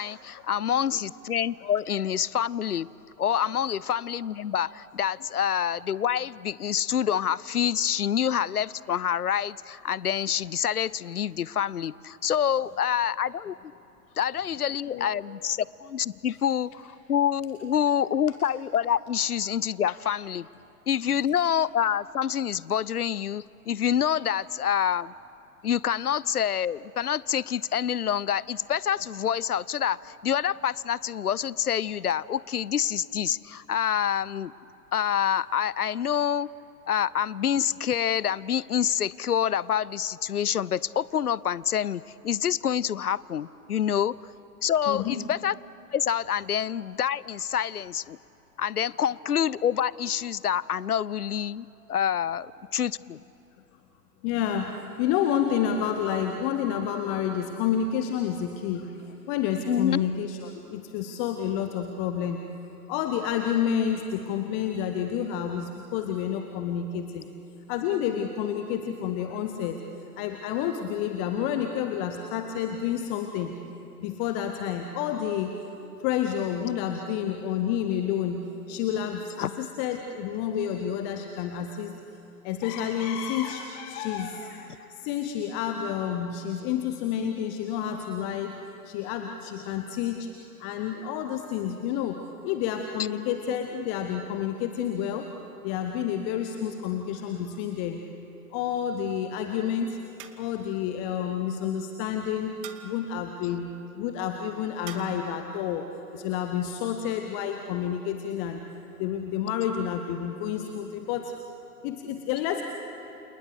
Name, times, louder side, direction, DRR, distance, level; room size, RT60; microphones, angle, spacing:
voice 1, 0.0-2.9 3.2-13.6 14.2-20.5 20.9-25.1 25.6-34.5 34.9-36.5 36.9-44.2 44.6-45.6 45.9-48.2 48.6-53.2 59.7-60.0 79.4-79.5, left 9 dB, 75° left, 22 dB, 0.6 m, -27 dB
voice 2, 44.9-45.2 54.2-62.4 62.9-67.3 67.7-69.8 70.2-73.6 74.0-75.7 76.0-81.9 82.4-88.6 88.8-90.3 90.6-95.3 95.6-98.0 98.5-100.0 100.4-105.9 106.1-108.6 109.0-111.3 111.8-112.6, left 9 dB, 15° left, 6 dB, 0.6 m, -29 dB
sound 1, 98.0-98.6 100.2-100.8 102.6-103.1 104.9-105.3, right 9 dB, 35° right, 1.6 m, -45 dB
29.0 x 28.0 x 6.7 m, 2.9 s
figure-of-eight pair, 115°, 46 cm